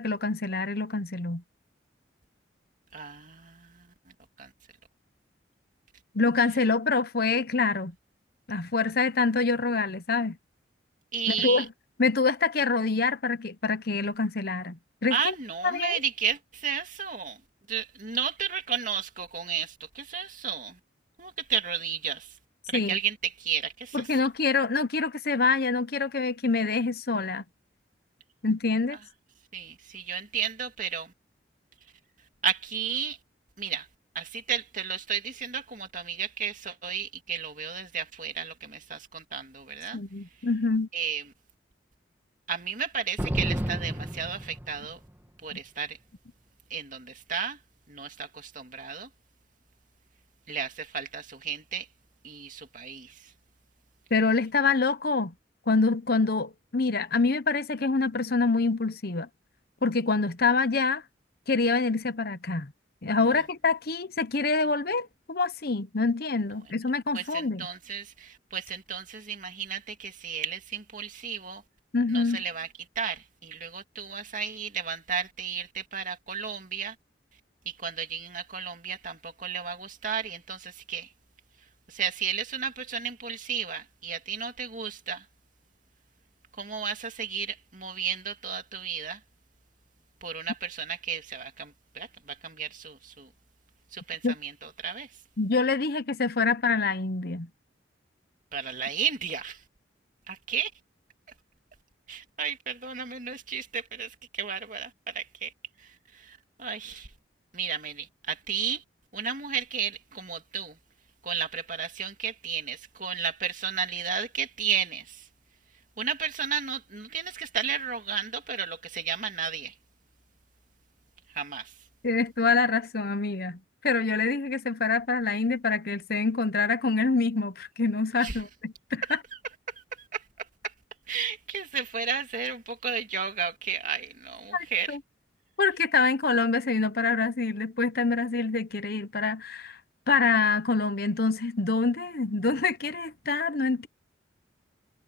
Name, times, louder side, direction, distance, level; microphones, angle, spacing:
voice 1, 0.0-1.4 6.1-7.9 8.5-10.4 11.3-11.7 12.0-15.3 15.6-16.0 22.7-23.0 23.9-27.4 28.4-29.0 39.9-40.9 45.5-45.6 54.1-55.3 55.7-59.3 59.8-61.0 61.5-62.7 63.0-67.7 71.9-72.4 94.2-94.3 95.4-97.5 122.0-129.2 134.5-135.0 135.6-139.8 140.1-143.9, left 4 dB, 55° left, 1.0 m, -26 dB
voice 2, 2.9-3.9 4.4-4.5 11.1-11.6 15.1-17.4 17.7-20.8 21.2-22.3 22.7-24.1 29.5-31.1 32.4-33.2 33.6-33.9 34.1-40.0 40.9-41.2 42.5-45.0 45.4-46.0 46.7-47.6 47.9-49.1 50.5-51.9 52.2-53.3 67.1-71.6 72.1-72.7 72.9-76.9 77.7-81.1 81.9-85.2 86.6-89.2 90.2-93.3 93.9-95.1 98.5-99.6 100.3-100.7 102.1-105.5 105.8-107.1 107.5-108.8 109.1-110.8 111.2-115.3 116.0-119.7 121.3-121.7 128.2-128.4 129.1-129.2 129.8-130.2 131.1-135.0, right 7 dB, 45° right, 2.6 m, -33 dB
sound 1, 43.2-45.1, equal, 10° right, 1.5 m, -31 dB
head